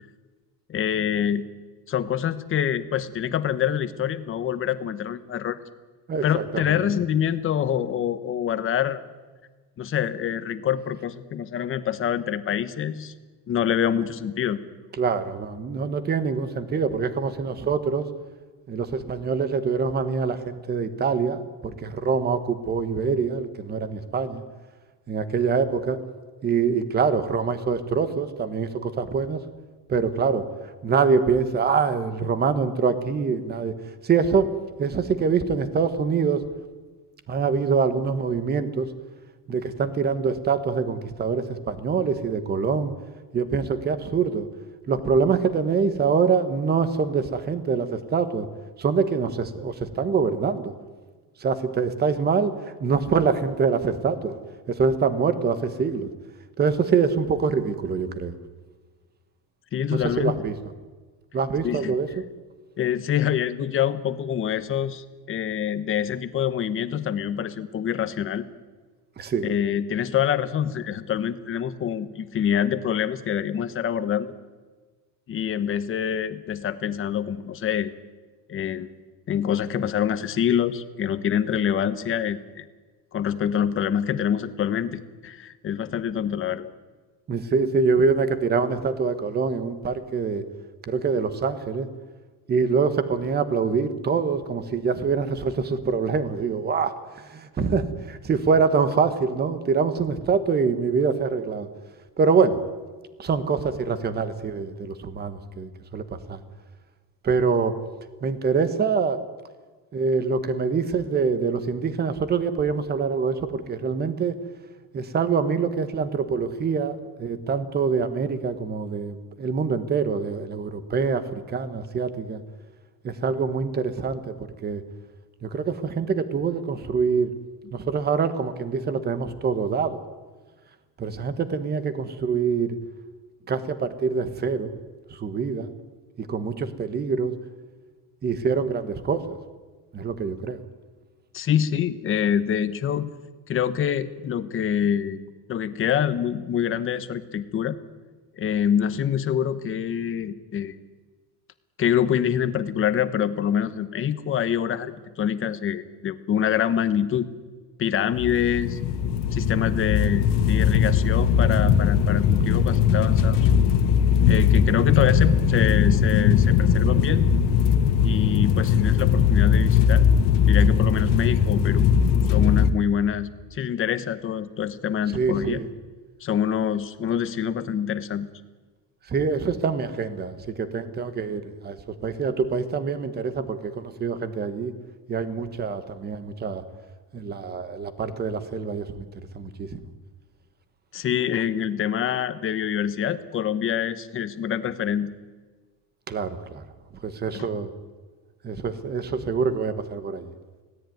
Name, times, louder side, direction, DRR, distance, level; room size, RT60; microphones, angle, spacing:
voice 1, 0.7-1.5 1.9-5.6 6.2-9.0 9.8-13.1 13.5-14.6 59.7-60.4 61.6-62.0 62.8-68.4 69.4-74.3 75.3-77.9 78.5-78.9 79.3-82.6 83.1-86.7 141.3-143.1 143.5-145.2 145.5-147.8 148.4-150.8 151.8-157.3 157.8-158.8 159.3-163.4 164.3-167.3 168.0-170.1 170.4-172.0 172.3-175.6 176.2-178.3 190.9-195.1 197.3-197.5, left 9 dB, 30° left, 12 dB, 1.1 m, -25 dB
voice 2, 6.1-6.8 15.0-18.1 18.7-24.4 25.1-26.0 26.4-29.4 29.9-30.5 30.8-33.7 34.0-34.5 34.8-36.4 37.3-38.9 39.5-42.9 43.3-44.5 44.9-48.5 48.8-50.7 51.4-52.5 52.8-54.4 54.7-56.1 56.6-58.3 59.9-60.5 61.3-62.1 69.2-69.5 87.3-90.4 90.9-91.9 92.5-101.7 102.2-102.6 103.2-106.4 107.2-107.8 108.2-109.2 109.9-114.4 114.9-122.4 123.0-124.3 124.6-124.8 125.4-127.3 127.7-130.0 131.0-132.7 133.5-134.7 135.1-135.7 136.2-137.3 138.2-139.4 139.9-140.6 175.1-175.7 179.1-181.8 182.0-184.7 185.1-186.6 187.1-189.1 189.3-189.8 196.1-196.6 197.0-197.7 198.4-200.3, right 5 dB, 25° right, 12 dB, 1.4 m, -25 dB
sound 1, 158.1-172.7, left 7 dB, 85° left, 1.9 m, -19 dB
25.0 x 17.5 x 9.4 m, 1.3 s
cardioid pair, 175°, 40 cm